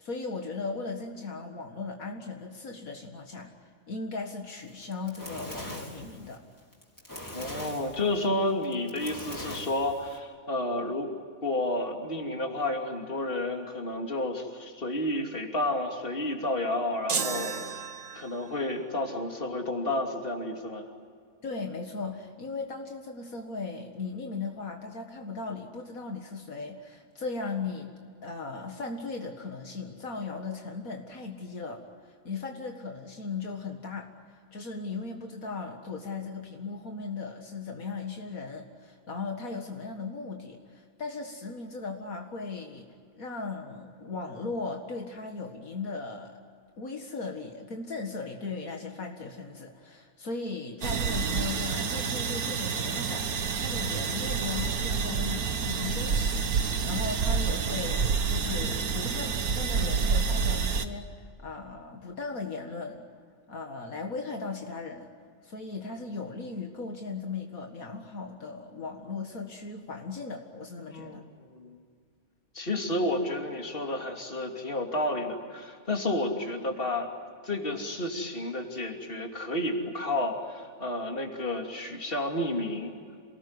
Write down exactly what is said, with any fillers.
所以我觉得，为了增强网络的安全跟秩序的情况下，应该是取消这个网络匿名的。哦，就是说你的意思是说，呃，如果匿名的话，有很多人可能就随意诽谤、随意造谣，然后可能会造成社会动荡，是这样的意思吗？对，没错，因为当今这个社会，你匿名的话，大家看不到你，不知道你是谁，这样你呃犯罪的可能性、造谣的成本太低了，你犯罪的可能性就很大。就是你永远不知道躲在这个屏幕后面的是怎么样一些人，然后他有什么样的目的。但是实名制的话，会让网络对他有一定的威慑力跟震慑力，对于那些犯罪分子。所以在这个情况下，面对这种情况下，他的言论呢会变得很真实，然后他也会就是不断不断的也会发表一些啊、不当的言论啊、来危害到其他人，所以它是有利于构建这么一个良好的网络社区环境的，我是这么觉得。其实我觉得你说的还是挺有道理的，但是我觉得吧，这个事情的解决可以不靠呃那个取消匿名，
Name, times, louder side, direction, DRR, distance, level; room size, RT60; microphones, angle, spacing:
voice 1, 0.0-3.5 3.9-6.4 21.4-27.9 28.2-31.8 32.2-34.1 34.5-42.9 43.2-46.4 46.8-61.1 61.4-63.0 63.5-65.1 65.4-71.3, left 4 dB, 75° left, 2 dB, 2.3 m, -37 dB
Fire, 4.7-10.2, equal, 10° left, 4.5 m, -41 dB
voice 2, 7.3-11.1 11.4-17.8 18.1-20.9 70.9-71.8 72.5-77.1 77.4-83.0, left 1 dB, 40° left, 2 dB, 3.1 m, -31 dB
sound 1, 17.1-18.6, right 6 dB, 65° right, 1.7 m, -33 dB
sound 2, 50.8-60.8, right 5 dB, 85° right, 1.8 m, -28 dB
28.0 x 19.0 x 9.8 m, 2.2 s
omnidirectional pair, 1.5 m